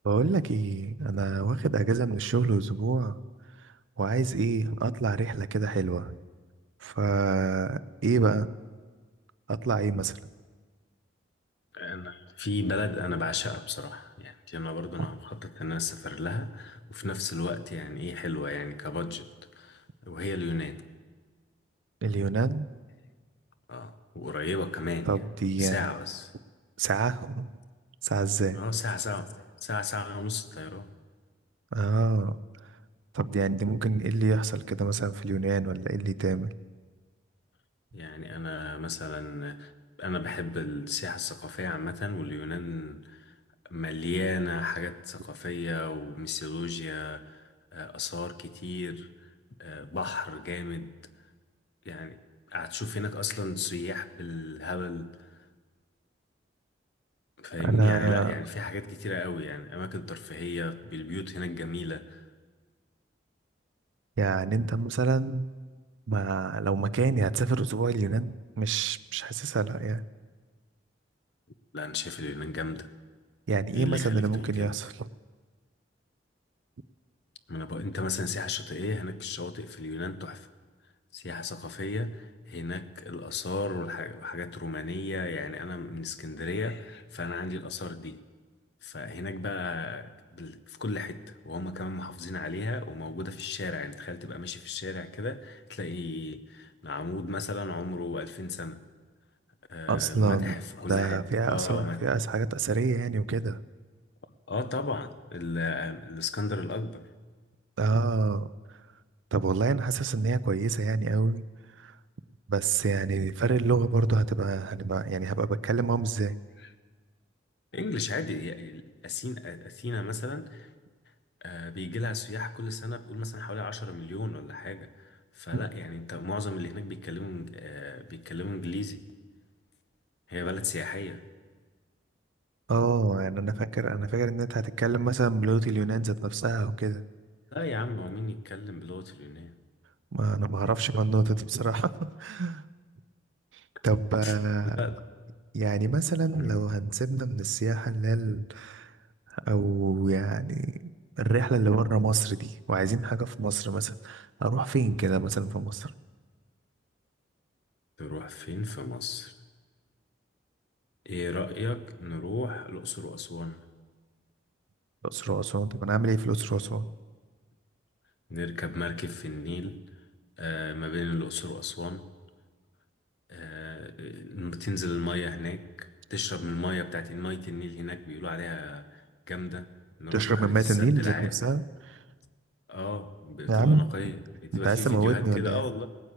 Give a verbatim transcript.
بقول لك ايه، انا واخد اجازه من الشغل اسبوع وعايز ايه اطلع رحله كده حلوه. فا ايه بقى؟ اطلع ايه مثلا؟ انا في بلد انا بعشقها بصراحه، يعني دي انا برضو انا مخطط ان انا اسافر لها. وفي نفس الوقت يعني ايه حلوه يعني كبادجت، وهي اليونان. اليونان؟ اه وقريبه كمان طب يعني دي ساعه بس. ساعه؟ ساعه ازاي؟ اه ساعه ساعه ساعه ساعه ونص طيران. اه. طب دي يعني دي ممكن ايه اللي يحصل كده مثلا في اليونان، ولا ايه اللي تعمل؟ يعني انا مثلا انا بحب السياحه الثقافيه عامه، واليونان مليانه حاجات ثقافيه وميثولوجيا، آه، اثار كتير، آه، بحر جامد. يعني هتشوف هناك اصلا سياح بالهبل. فاهمني؟ انا يعني لا يعني في حاجات كتيرة قوي، يعني اماكن ترفيهية بالبيوت هناك جميلة. يعني انت مثلا، ما لو مكاني هتسافر اسبوع اليونان؟ مش مش حاسسها، لا يعني. لا انا شايف اليونان جامدة. يعني ايه ايه اللي مثلا اللي يخليك تقول ممكن كده؟ يحصل؟ ما انا بقول انت مثلا سياحة شاطئية هناك، الشواطئ في اليونان تحفة. سياحة ثقافية هناك، الآثار والح- وحاجات رومانية. يعني أنا من اسكندرية، فأنا عندي الآثار دي. فهناك بقى بال- في كل حتة، وهم كمان محافظين عليها وموجودة في الشارع. يعني تخيل تبقى ماشي في الشارع كده تلاقي عمود مثلا عمره ألفين سنة. آه، اصلا متاحف في كل ده حتة. فيها اه اصلا مت... فيها حاجات اثريه يعني وكده؟ اه طبعا ال- الاسكندر الأكبر. اه. طب والله انا حاسس ان هي كويسه يعني قوي. بس يعني فرق اللغه برضو هتبقى هنبقى يعني هبقى بتكلم معاهم ازاي؟ انجلش عادي. يعني أثينا أثينا مثلا، آه، بيجي لها سياح كل سنة، بتقول مثلا حوالي عشرة مليون ولا حاجة. فلا يعني انت معظم اللي هناك بيتكلموا آه، بيتكلموا انجليزي. هي بلد سياحية. اه يعني انا فاكر انا فاكر ان انت هتتكلم مثلا بلغه اليونان ذات نفسها وكده. لا يا عم، هو مين يتكلم بلغة اليونان؟ ما انا ما اعرفش بقى النقطه دي بصراحه. طب آه، لا. يعني مثلا لو هنسيبنا من السياحه اللي هي ال- او يعني الرحله اللي بره مصر دي، وعايزين حاجه في مصر مثلا، اروح فين كده مثلا في مصر؟ تروح فين في مصر؟ ايه رأيك نروح الأقصر وأسوان؟ الأقصر وأسوان؟ طب أنا أعمل إيه في الأقصر وأسوان؟ نركب مركب في النيل، آه، ما بين الأقصر وأسوان. آه، تنزل المية هناك، تشرب من المية بتاعت مية النيل هناك، بيقولوا عليها جامدة. نروح تشرب من مية السد النيل ذات العالي. نفسها؟ اه يا بتبقى عم نقية، أنت بتبقى عايز في فيديوهات تموتني ولا كده. اه إيه؟ والله.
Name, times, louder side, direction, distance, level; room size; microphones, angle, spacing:
voice 1, 0.0-3.2 4.0-6.2 6.8-8.5 9.5-10.2 22.0-22.7 25.1-25.9 26.8-27.5 28.0-28.6 31.7-32.4 33.1-36.5 57.6-58.3 64.2-65.5 66.1-70.0 73.5-75.1 99.9-100.6 100.9-103.6 107.8-108.5 109.3-111.4 111.8-111.9 112.5-116.3 132.7-137.0 140.1-142.6 143.8-144.8 145.5-148.9 149.3-150.9 151.2-155.9 165.1-166.9 180.1-182.0 183.5-183.8 184.6-185.6, right 4 dB, 85° right, 0.5 m, -27 dB
voice 2, 11.7-19.3 19.6-20.8 23.7-25.2 25.6-26.3 28.5-30.9 37.9-39.7 40.0-43.3 43.6-49.3 49.6-50.9 51.8-52.2 52.5-55.4 57.4-62.3 71.7-72.9 73.7-74.8 77.5-80.5 81.1-88.2 88.8-98.8 99.7-102.1 104.5-107.1 117.7-120.7 121.4-129.0 130.3-131.2 137.5-139.6 144.2-144.3 144.8-145.0 146.3-146.6 158.0-159.3 161.1-163.6 168.3-169.8 170.4-172.1 173.3-179.7 180.0-181.5 182.7-185.9, left 3 dB, 60° left, 0.8 m, -35 dB
18.0 x 9.3 x 8.3 m
head